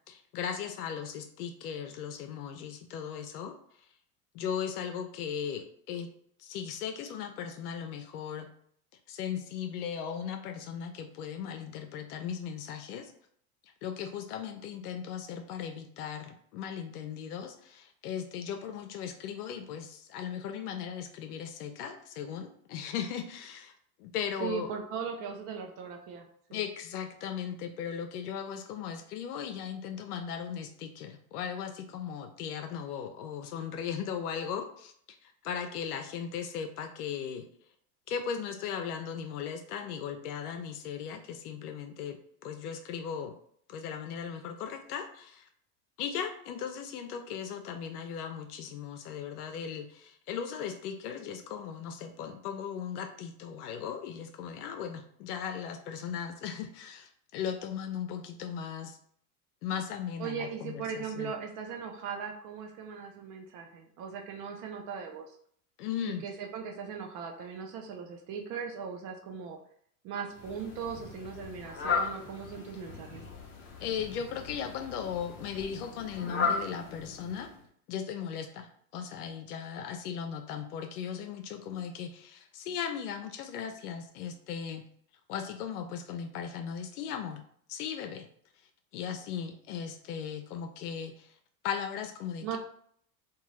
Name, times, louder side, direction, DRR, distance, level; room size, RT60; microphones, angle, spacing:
voice 1, 0.1-3.5 4.3-6.1 6.4-8.5 9.1-13.1 13.8-23.7 24.0-24.7 26.5-37.4 38.1-43.3 43.7-45.5 46.0-59.0 59.6-61.3 65.8-66.3 73.8-77.5 77.9-84.8 85.3-88.3 88.9-91.3 91.6-92.6, left 7 dB, 75° left, 6 dB, 0.5 m, -37 dB
voice 2, 24.4-26.6 60.2-65.4 66.0-69.6 70.0-73.2 92.4-92.6, right 6 dB, 45° right, 2 dB, 0.5 m, -39 dB
Fowl, 70.3-77.7, left 5 dB, 25° left, 0.6 m, -36 dB
2.7 x 2.3 x 3.0 m, 0.63 s
hypercardioid pair, 100°, 45 cm